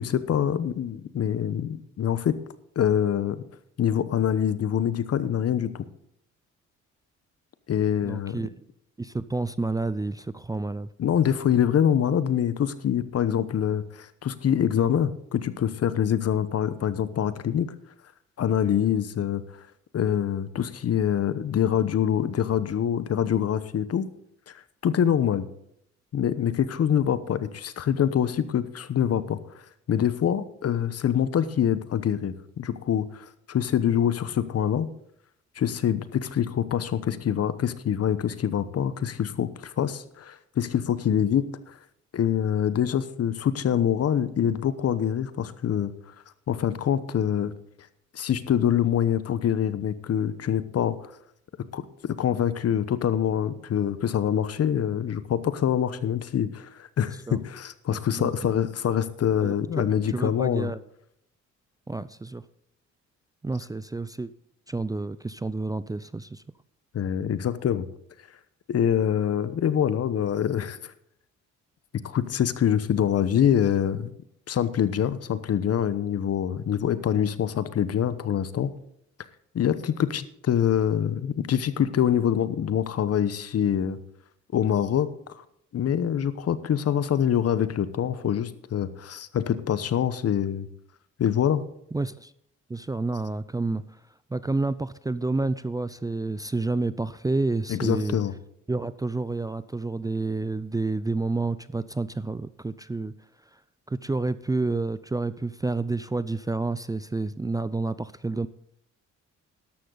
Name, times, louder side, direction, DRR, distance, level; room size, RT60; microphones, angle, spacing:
voice 1, 0.0-2.4 2.8-3.4 3.8-5.8 7.7-8.4 11.0-17.7 18.4-19.4 19.9-24.1 24.5-24.6 24.8-25.5 26.1-29.4 29.9-34.9 35.6-41.8 42.1-45.9 46.5-47.5 48.1-51.0 51.7-60.7 66.9-67.9 68.7-70.9 72.0-74.1 74.5-78.7 79.5-84.0 84.5-85.1 85.7-90.7 91.2-91.6 97.7-98.3, left 9 dB, 55° left, 14 dB, 1.0 m, -25 dB
voice 2, 8.0-8.5 9.0-10.9 57.3-57.4 57.9-58.3 59.4-60.8 61.9-62.4 63.4-64.3 64.7-66.4 91.9-92.3 92.7-94.0 94.3-98.2 98.7-103.1 103.5-103.6 103.9-108.5, right 3 dB, 10° right, 15 dB, 0.5 m, -29 dB
13.0 x 12.0 x 4.0 m, 0.73 s
cardioid pair, 90°, 30 cm